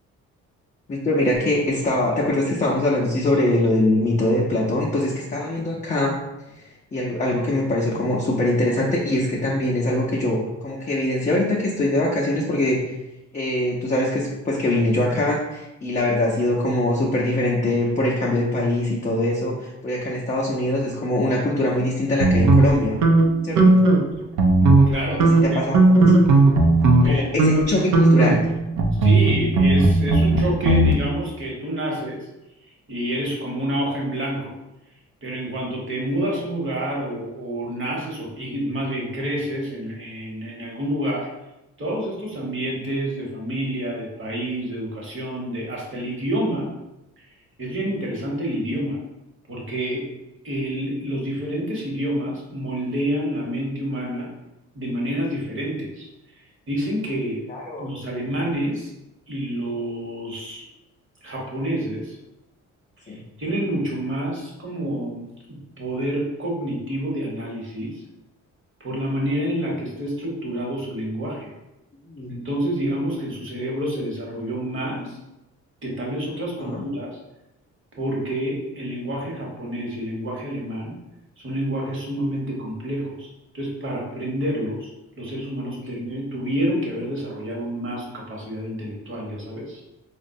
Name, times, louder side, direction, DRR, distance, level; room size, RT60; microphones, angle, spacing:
voice 1, 0.9-6.2 6.9-12.8 13.3-23.0 23.4-23.8 25.2-26.2 27.0-28.4 57.5-57.9 63.1-63.2 72.1-72.3 76.6-76.8, left 1 dB, 25° left, -4 dB, 0.5 m, -23 dB
sound 1, 22.2-24.1 24.3-24.9 25.2-27.1 27.4-27.6 27.9-30.9, right 2 dB, 85° right, 0.6 m, -16 dB
voice 2, 24.9-25.6 27.0-27.5 29.0-32.3 32.9-34.6 35.2-41.3 41.8-46.7 47.2-47.3 47.6-49.0 49.5-50.1 50.4-54.3 54.7-57.5 57.8-58.9 59.3-60.6 61.2-62.2 63.0-68.0 68.8-71.5 72.3-75.2 75.8-77.2 78.0-81.0 81.4-83.3 83.5-84.9 85.2-89.8, right 1 dB, 45° right, -2 dB, 1.1 m, -28 dB
3.8 x 2.2 x 2.6 m, 0.94 s
cardioid pair, 90°, 30 cm